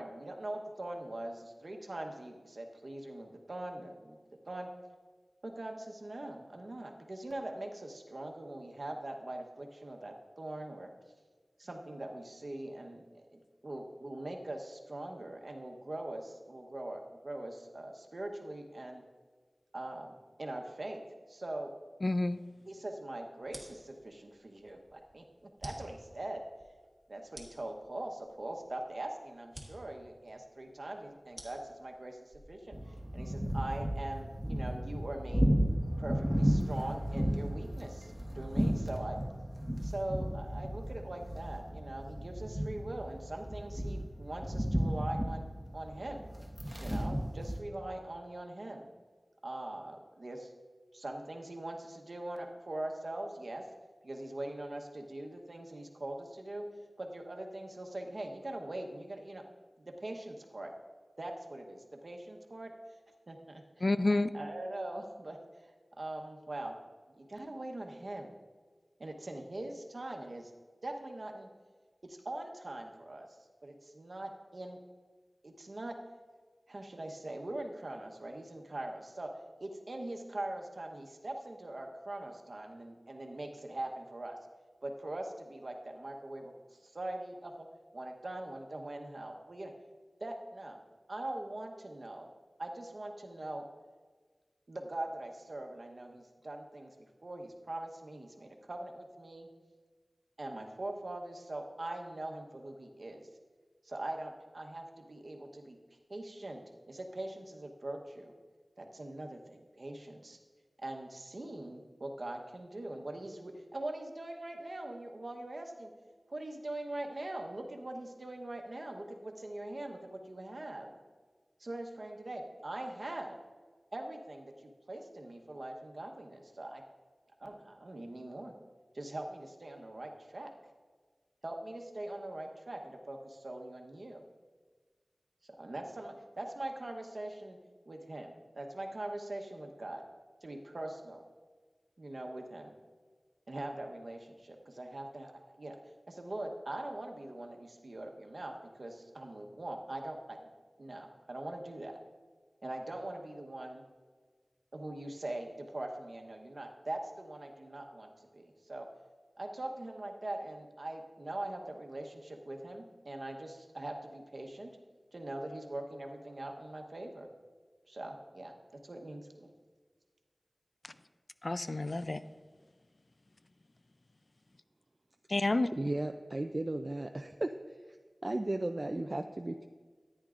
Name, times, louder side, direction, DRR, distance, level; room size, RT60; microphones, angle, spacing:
voice 1, 0.0-4.7 5.4-10.9 11.6-19.0 19.7-21.0 21.3-21.7 22.7-26.4 27.1-32.8 33.1-35.5 36.0-39.2 39.8-45.4 45.7-46.3 46.8-48.9 49.4-50.5 50.9-53.6 54.0-56.7 57.0-59.4 59.8-60.7 61.2-62.7 63.3-63.8 64.3-65.7 66.0-66.7 67.2-68.3 69.0-70.5 70.8-71.5 72.0-73.3 73.6-74.8 75.4-75.9 76.7-79.3 79.6-84.4 84.8-87.7 87.9-89.7 90.2-90.8 91.1-92.3 92.6-93.6 94.7-99.5 100.4-103.3 103.8-105.8 106.1-108.3 108.8-110.4 110.8-115.9 116.3-121.0 121.6-123.4 123.9-124.5 124.9-126.8 127.4-128.5 128.9-130.5 131.4-134.2 135.4-137.6 137.9-140.0 140.4-141.2 142.0-142.7 143.5-145.8 146.1-150.4 150.8-152.0 152.6-153.8 154.7-158.9 159.4-164.7 165.1-167.3 167.9-168.5 168.8-169.5, right 1 dB, 70° right, 2 dB, 1.0 m, -42 dB
voice 2, 22.0-22.4 63.8-64.3 171.4-172.2 175.3-175.7, left 2 dB, 55° left, 12 dB, 0.4 m, -29 dB
sound 1, 23.4-33.3, right 1 dB, 25° right, 1.9 m, -53 dB
sound 2, 32.7-47.6, equal, 5° right, 1.4 m, -34 dB
voice 3, 175.8-177.5 177.9-178.0 178.2-179.7, right 2 dB, 50° right, 6 dB, 0.4 m, -35 dB
14.0 x 9.9 x 2.5 m, 1.4 s
wide cardioid pair, 55°, 0 cm